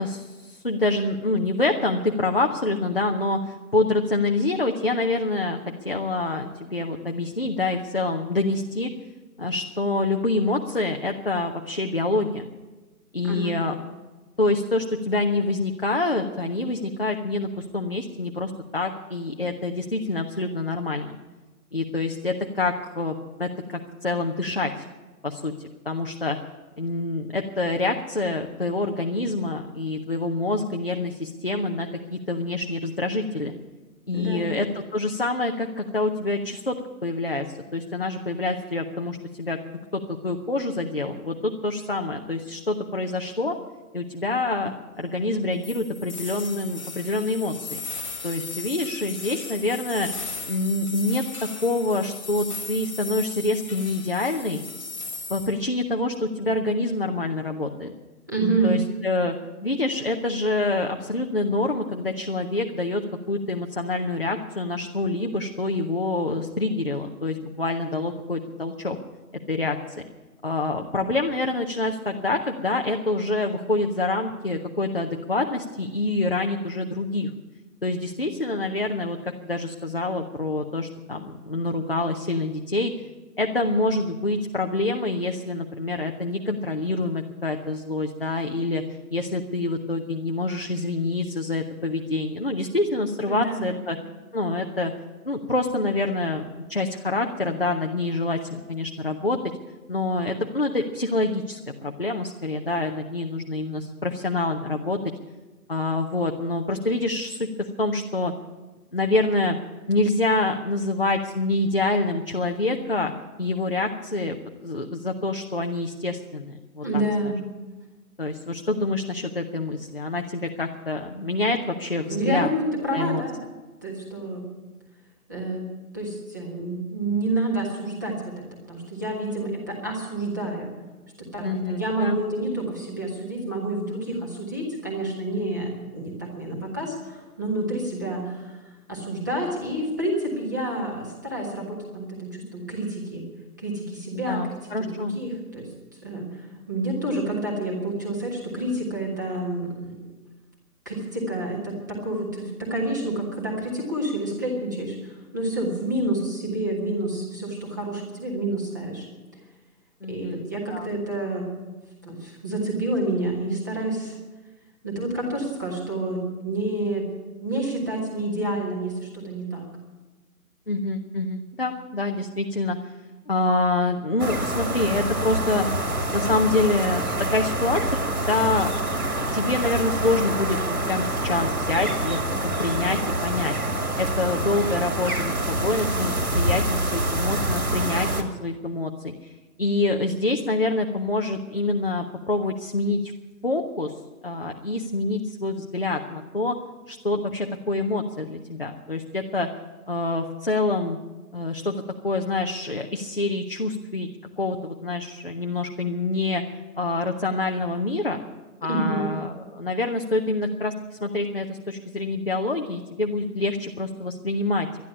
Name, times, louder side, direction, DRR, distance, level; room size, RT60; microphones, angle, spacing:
voice 1, 0.0-5.6 5.8-8.9 9.4-12.5 13.1-13.7 14.4-21.2 21.7-24.9 25.2-26.4 26.8-33.5 34.1-36.8 37.0-39.6 39.9-43.6 43.9-47.8 48.2-50.1 50.4-51.2 51.6-54.6 55.3-57.9 58.6-59.3 59.6-69.0 69.5-69.8 70.4-77.3 77.8-82.9 83.4-88.8 89.1-94.0 94.3-94.9 95.2-99.4 99.9-105.0 105.7-108.3 108.9-109.6 109.9-113.1 113.4-114.4 114.6-117.0 118.2-122.5 122.9-123.2 131.4-132.2 144.1-145.1 160.0-160.9 170.7-172.8 173.3-175.7 176.1-178.0 178.3-178.7 179.1-183.5 184.0-189.3 189.6-193.1 193.4-193.9 194.2-196.6 196.9-199.5 199.9-201.0 201.3-201.7 202.0-204.1 204.4-206.4 206.8-208.2 208.6-210.7 211.0-214.7, left 2 dB, 40° left, 2 dB, 0.7 m, -26 dB
voice 2, 13.2-13.6 34.1-34.5 58.3-58.8 93.3-93.7 116.8-117.4 122.0-123.4 123.8-124.5 125.3-125.7 125.9-130.7 131.2-138.6 138.9-143.2 143.6-149.9 150.8-159.1 160.1-161.5 162.0-164.1 164.8-167.1 167.4-169.7 208.6-209.1, right 2 dB, 10° right, -3 dB, 1.5 m, -28 dB
sound 1, 45.6-55.5, left 3 dB, 20° left, 2.0 m, -36 dB
sound 2, 174.2-188.2, right 1 dB, 70° right, 2.8 m, -26 dB
11.5 x 11.0 x 9.6 m, 1.2 s
hypercardioid pair, 180°, 46 cm